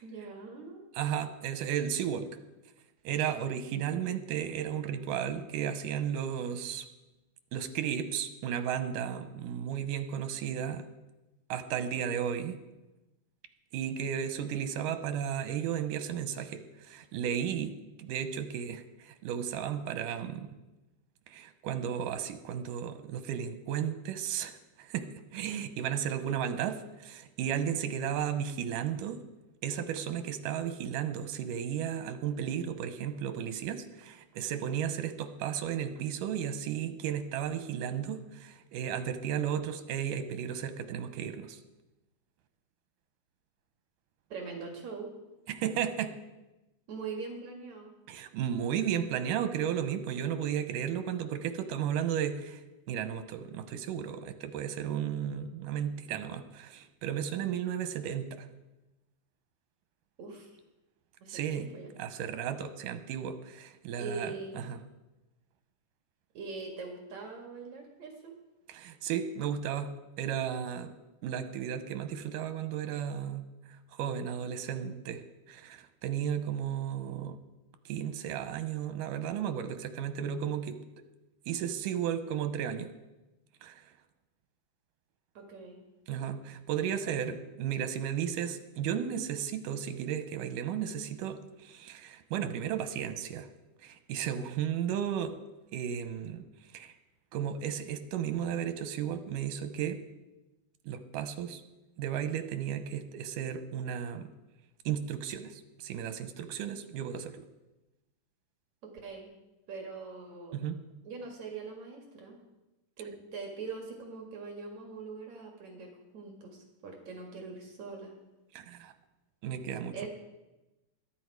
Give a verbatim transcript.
Ya. Ajá, es el Seawalk. Era originalmente era un ritual que hacían los, los Crips, una banda muy bien conocida hasta el día de hoy, y que se utilizaba para ellos enviarse mensajes. Leí, de hecho, que lo usaban para mm, cuando, así, cuando los delincuentes iban a hacer alguna maldad y alguien se quedaba vigilando, esa persona que estaba vigilando, si veía algún peligro, por ejemplo, policías, eh, se ponía a hacer estos pasos en el piso y así quien estaba vigilando eh, advertía a los otros, hey, hay peligro cerca, tenemos que irnos. Tremendo show. Muy bien planeado. Muy bien planeado, creo lo mismo. Yo no podía creerlo cuando, porque esto estamos hablando de, mira, no, me estoy, no estoy seguro, este puede ser un- una mentira nomás, pero me suena a mil novecientos setenta. Uf, hace tiempo Sí, ya. hace rato, sí, antiguo. La, ¿Y, ajá. y te gustaba bailar eso? Sí, me gustaba. Era la actividad que más disfrutaba cuando era joven, adolescente. Tenía como quince años, la verdad no me acuerdo exactamente, pero como que hice SeaWorld como tres años. Ok. Ajá. Podría ser, mira, si me dices, yo necesito, si quieres que bailemos, necesito, bueno, primero paciencia. Y segundo, em, como es esto mismo de haber hecho SeaWorld me hizo que los pasos de baile tenía que ser una instrucciones. Si me das instrucciones, yo puedo hacerlo. Ok, pero Ujú. yo no sería la maestra. Te, te pido así como que vayamos a un lugar a aprender juntos, porque no quiero ir sola. Me queda mucho.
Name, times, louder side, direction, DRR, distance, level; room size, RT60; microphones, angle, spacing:
voice 1, 0.0-0.8 44.3-45.1 46.9-47.9 60.2-60.5 61.2-61.9 64.0-64.6 66.3-68.3 85.3-85.8 87.0-87.2 108.8-109.3 109.7-110.6 111.0-112.4 113.0-118.1 119.9-120.1, right 4 dB, 60° right, 1 dB, 3.0 m, -42 dB
voice 2, 0.9-2.3 3.0-6.9 7.5-10.9 11.5-12.6 13.7-17.7 18.0-20.5 21.3-29.2 29.6-41.6 45.5-46.2 48.1-52.6 52.9-58.5 61.3-61.7 62.0-64.8 68.7-73.5 73.9-75.2 75.5-77.4 77.9-80.8 81.5-82.9 83.6-83.8 86.1-93.5 93.8-95.4 95.7-96.4 96.7-97.0 97.3-100.0 100.9-101.6 102.0-104.3 104.9-107.5 110.5-110.8 118.5-118.9 119.4-120.1, right 9 dB, 85° right, 9 dB, 2.5 m, -34 dB
21.5 x 10.5 x 4.8 m, 1.0 s
omnidirectional pair, 3.8 m